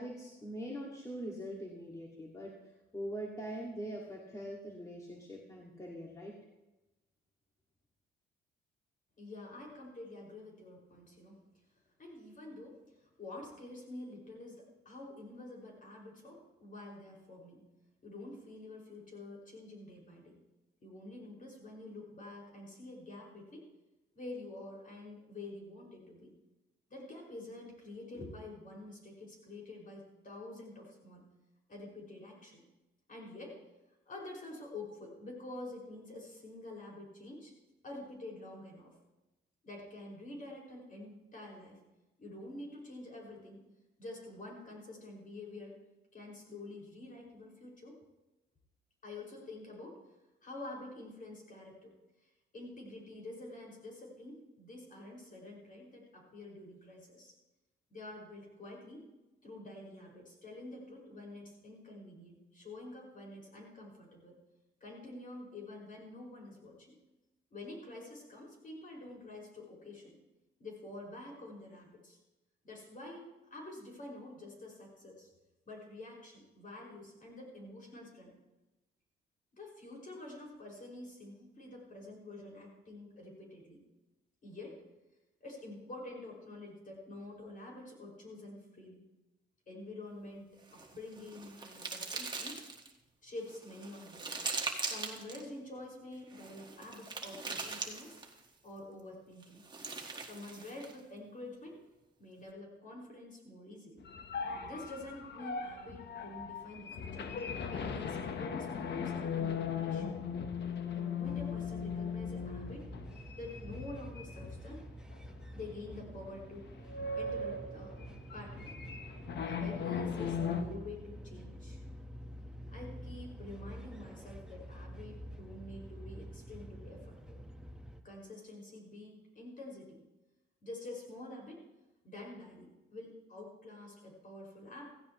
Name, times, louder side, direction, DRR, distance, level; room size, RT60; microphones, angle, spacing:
voice 1, 0.0-2.5 2.9-6.3, equal, 15° left, -2 dB, 2.1 m, -42 dB
voice 2, 9.2-11.4 12.0-17.6 18.0-20.4 20.8-23.6 24.1-26.3 26.9-31.3 31.7-32.6 33.1-33.6 34.1-37.5 37.8-38.9 39.6-41.8 42.2-43.6 44.0-45.7 46.1-47.9 49.0-50.0 50.4-51.9 52.2-57.3 57.9-59.1 59.4-64.4 64.8-67.0 67.5-70.2 70.6-72.2 72.6-75.3 75.6-78.3 79.5-83.8 84.4-84.8 85.4-89.0 89.7-92.7 93.2-94.3 94.8-98.2 98.6-99.6 100.2-101.8 102.2-104.0 104.6-107.3 107.7-110.2 110.9-112.8 113.3-114.8 115.5-117.9 118.3-118.7 119.4-121.8 122.7-127.4 128.0-130.0 130.6-131.6 132.0-134.9, left 2 dB, 45° left, -1 dB, 5.8 m, -48 dB
sound 1, 90.6-92.9 93.5-95.4 96.3-98.5 99.4-101.0, right 3 dB, 20° right, 1.7 m, -41 dB
sound 2, 104.0-114.7 115.1-115.3 115.9-116.3 116.5-120.6, left 5 dB, 60° left, 1.2 m, -38 dB
sound 3, 111.2-128.0, equal, 5° right, 1.2 m, -48 dB
16.0 x 15.5 x 3.1 m, 1.0 s
cardioid pair, 90°, 20 cm